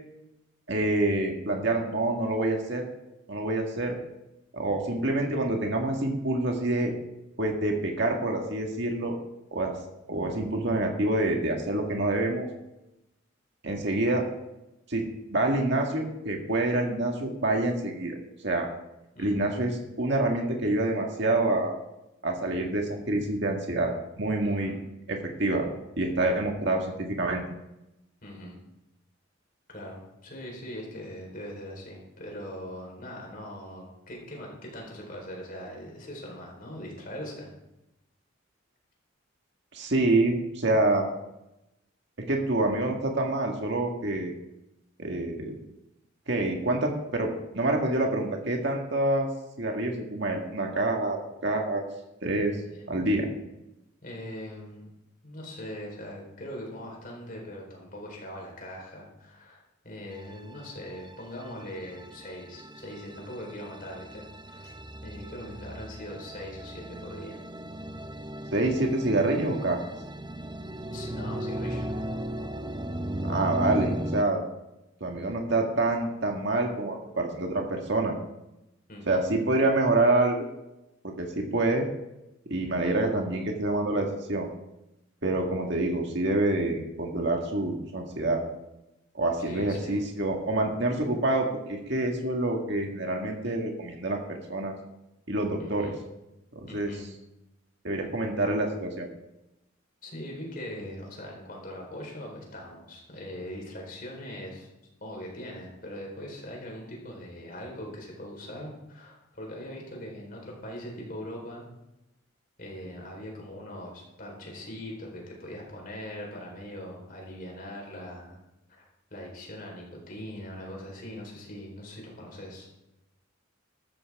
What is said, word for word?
eh, plantearnos, no, no lo voy a hacer, no lo voy a hacer, o simplemente cuando tengamos ese impulso así de, pues, de pecar, por así decirlo, o, o ese impulso negativo de, de hacer lo que no debemos, enseguida, si va al gimnasio, que puede ir al gimnasio, vaya enseguida. O sea, el gimnasio es una herramienta que ayuda demasiado a, a salir de esas crisis de ansiedad, muy, muy efectiva, y está demostrado científicamente. Ujú. Claro, sí, sí, es que debe ser así, pero nada, no, ¿qué, qué, ma- qué tanto se puede hacer? O sea, es eso nomás, ¿no? Distraerse. Sí, o sea, es que tu amigo no está tan mal, solo que, eh, ¿qué? ¿Cuántas? Pero no me respondió la pregunta, ¿qué tantas cigarrillos se fuma él? ¿Una caja, dos cajas, tres al día? Em, no sé, o sea, creo que fumo bastante, pero tampoco llegaba a la caja. Eh, no sé, pongámosle seis, seis, siete, tampoco lo quiero matar, ¿viste? Eh, creo que habrán sido seis o siete por día. ¿Seis, siete cigarrillos o cajas? S- No, cigarrillo. Ah, vale, o sea, tu amigo no está tan, tan mal como a comparación de otras personas. O sea, Ujú. sí podría mejorar algo, porque sí puede, y me alegra que también que esté tomando la decisión. Pero como te digo, sí debe de controlar su, su ansiedad, o haciendo Sí, sí. ejercicio, o mantenerse ocupado, porque es que eso es lo que generalmente recomiendan las personas y los Ujú, doctores. ujú. Entonces, deberías comentarle la situación. Sí, vi que, o sea, en cuanto al apoyo, estamos. Eh, distracciones, supongo que tiene, pero después hay algún tipo de algo que se puede usar, porque había visto que en otros países tipo Europa eh, había como unos parchecitos que te podías poner para medio alivianar la, la adicción a la nicotina, una cosa así. No sé si, no sé si los conoces.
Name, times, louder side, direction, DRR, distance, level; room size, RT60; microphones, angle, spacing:
voice 1, 0.7-2.8 3.3-3.9 4.5-6.9 7.4-9.1 9.5-9.7 10.1-12.5 13.6-14.2 14.9-15.0 15.3-18.1 18.4-18.7 19.2-21.7 22.2-24.7 25.1-25.7 26.0-27.4 39.7-41.0 42.3-44.3 45.0-45.5 46.3-49.3 49.6-51.8 52.2-52.6 52.9-53.3 68.5-69.9 73.2-74.4 75.0-78.2 79.1-80.4 81.0-81.9 82.5-84.5 85.2-88.4 89.1-94.2 94.5-94.7 95.3-95.9 96.5-96.9 97.8-99.1, right 2 dB, 60° right, 1 dB, 1.9 m, -27 dB
voice 2, 19.1-19.5 24.4-24.8 28.2-28.6 29.7-37.5 52.6-52.8 54.0-54.9 55.2-64.7 65.0-67.4 70.7-71.8 78.9-79.3 89.4-90.0 95.6-96.0 96.7-97.1 100.0-104.7 105.0-111.7 112.6-118.4 118.7-122.7, equal, 45° left, -1 dB, 4.3 m, -41 dB
sound 1, 60.2-74.2, right 1 dB, 20° right, 0.6 m, -36 dB
14.0 x 13.5 x 3.7 m, 0.91 s
head